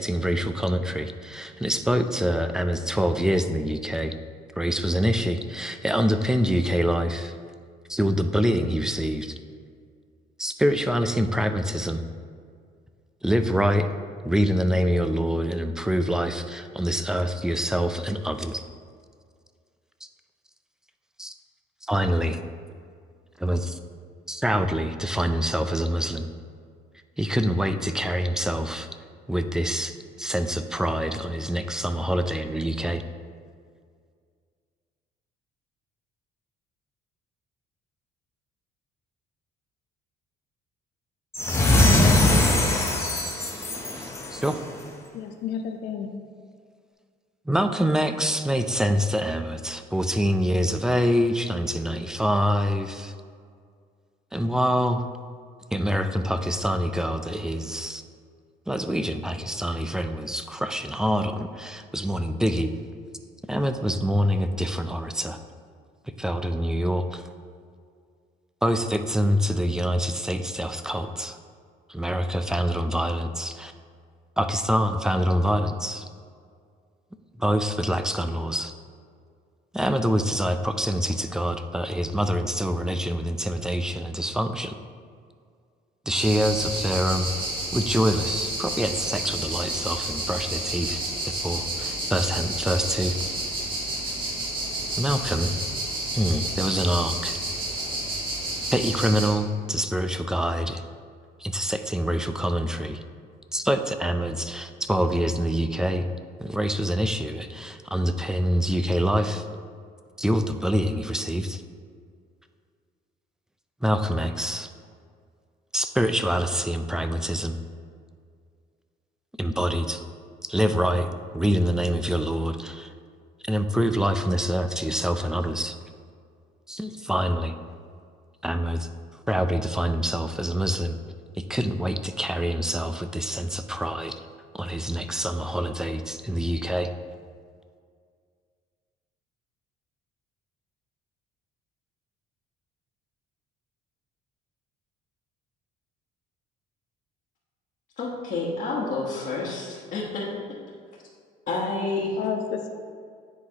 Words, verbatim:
racial commentary, and it spoke to Emma's twelve years in the U K. Race was an issue. It underpinned U K life, fueled the bullying he received. Spirituality and pragmatism. Live right, read in the name of your Lord, and improve life on this earth for yourself and others. Finally, Emma proudly defined himself as a Muslim. He couldn't wait to carry himself with this sense of pride on his next summer holiday in the U K. Sure. Yes, we have a game. Malcolm X made sense to Emmett, fourteen years of age, nineteen ninety-five. And while the American Pakistani girl that his Glaswegian Pakistani friend was crushing hard on was mourning Biggie, Emmett was mourning a different orator, Rick Velder of New York. Both victim to the United States death cult. America founded on violence, Pakistan founded on violence. Both with lax gun laws. Ahmed always desired proximity to God, but his mother instilled religion with intimidation and dysfunction. The Shias of Tehran were joyless, probably had sex with the lights off and brushed their teeth before first hand, first two. Malcolm, hmm, there was an arc. Petty criminal to spiritual guide, intersecting racial commentary. Spoke to Ahmed's twelve years in the U K. Race was an issue. It underpinned U K life, fueled the bullying he received. Malcolm X. Spirituality and pragmatism. Embodied. Live right, read in the name of your Lord, and improve life on this earth for yourself and others. Finally, Ahmed proudly defined himself as a Muslim. He couldn't wait to carry himself with this sense of pride on his next summer holiday in the U K. Okay, I'll go first. I Pause this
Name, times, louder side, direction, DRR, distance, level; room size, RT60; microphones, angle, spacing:
voice 1, 0.0-4.2 4.6-7.3 7.9-9.4 10.4-12.0 13.2-13.9 14.2-18.6 21.2-21.3 21.8-22.4 23.4-23.8 24.3-26.3 27.2-28.9 29.3-33.0 44.3-44.6 47.5-53.1 54.3-55.0 55.7-58.0 58.7-62.7 63.5-65.4 66.2-67.2 68.6-71.4 71.9-73.7 74.4-76.0 77.4-78.7 79.7-84.8 86.1-87.3 87.7-93.2 95.0-95.5 96.1-97.4 98.7-100.8 101.4-103.0 103.5-106.1 106.4-109.4 110.2-111.6 113.8-114.7 115.7-117.6 119.4-120.0 120.4-121.1 121.3-122.9 123.5-125.7 126.7-127.5 128.4-128.9 129.3-131.0 131.3-134.2 134.5-136.9, equal, 5° right, 8 dB, 0.3 m, -25 dB
sound 1, 41.3-44.7, left 1 dB, 15° left, 0.7 m, -21 dB
voice 2, 45.1-46.2 152.2-152.7, left 7 dB, 85° left, 4 dB, 0.5 m, -31 dB
sound 2, 86.1-99.3, right 1 dB, 30° right, 1.4 m, -30 dB
voice 3, 148.0-150.3 151.5-152.2, left 3 dB, 55° left, -7 dB, 1.2 m, -29 dB
9.8 x 4.0 x 2.9 m, 2.1 s
cardioid pair, 110°, 17 cm